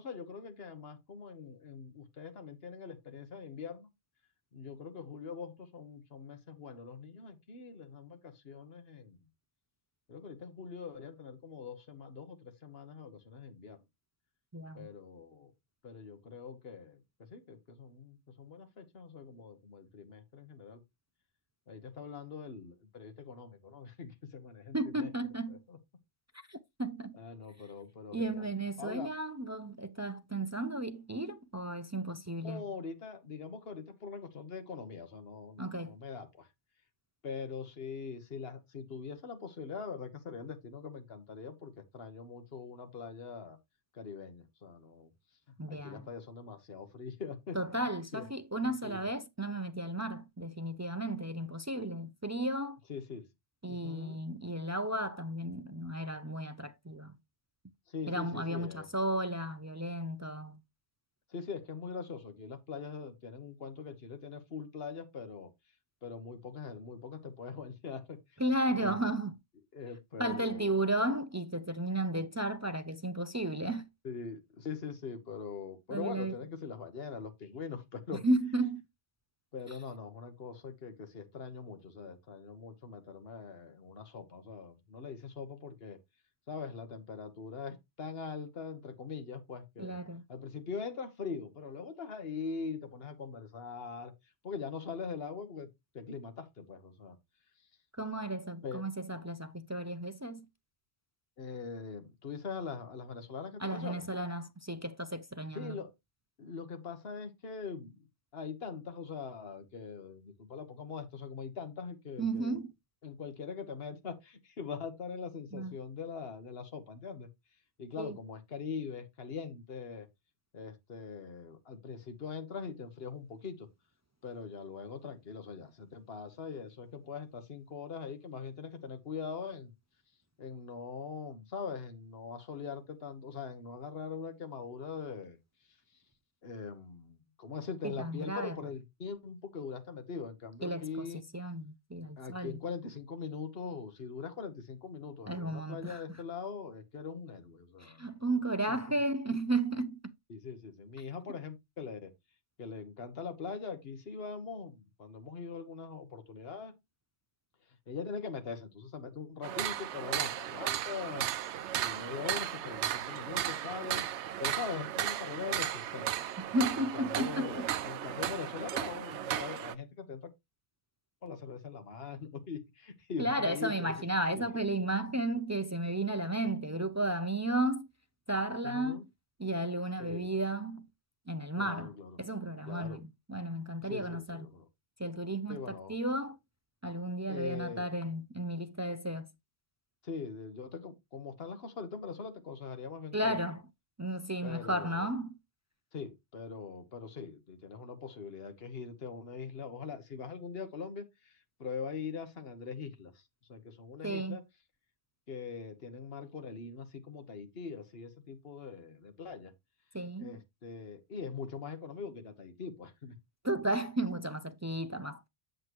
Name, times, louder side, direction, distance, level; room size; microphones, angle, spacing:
voice 1, 0.0-3.9 4.5-9.2 10.1-13.8 14.7-15.5 15.8-17.0 17.3-20.8 21.7-25.1 25.5-25.8 27.1-28.5 28.8-29.1 32.4-36.5 37.2-43.6 43.9-45.1 45.7-47.6 48.1-48.3 48.8-49.0 52.9-53.2 53.7-54.2 57.9-58.9 61.3-65.5 66.0-68.2 68.8-68.9 69.7-70.7 74.0-78.2 79.5-86.0 86.5-90.0 90.3-94.1 94.4-95.7 95.9-97.2 98.6-98.8 101.4-104.0 105.5-105.9 106.4-107.9 108.3-112.6 113.0-117.3 117.8-120.1 120.5-123.7 124.2-129.7 130.4-135.4 136.4-141.2 142.2-148.1 148.7-148.8 150.3-152.1 152.6-156.7 157.9-161.5 161.8-164.1 164.4-166.1 166.7-170.3 171.2-173.9 174.3-174.4 178.6-179.0 180.0-180.3 181.6-182.2 182.7-183.0 183.8-184.7 185.5-186.0 187.3-187.9 190.0-193.4 194.4-195.1 195.9-203.2 203.5-204.4 205.3-209.5 210.2-213.1, left 5 dB, 60° left, 1.5 m, -42 dB
voice 2, 14.5-14.9 24.7-25.6 26.5-27.1 28.1-32.6 35.6-36.0 45.6-46.1 47.5-52.8 53.6-57.2 58.1-60.6 68.4-69.3 70.2-73.9 75.9-76.3 78.2-78.8 89.8-90.2 98.0-100.5 103.6-105.8 112.2-112.7 115.5-115.7 118.0-118.2 137.8-138.6 140.6-141.1 141.3-142.6 145.3-146.0 147.8-150.1 166.5-167.7 173.2-177.9 178.3-179.0 179.4-180.9 181.3-184.5 185.0-186.4 186.8-189.3 193.1-193.6 194.0-195.3 204.0-204.4 209.9-210.4 213.4-215.2, right 1 dB, 25° right, 0.4 m, -34 dB
sound 1, 159.4-169.7, right 11 dB, 80° right, 0.9 m, -35 dB
7.9 x 7.5 x 3.0 m
omnidirectional pair, 1.2 m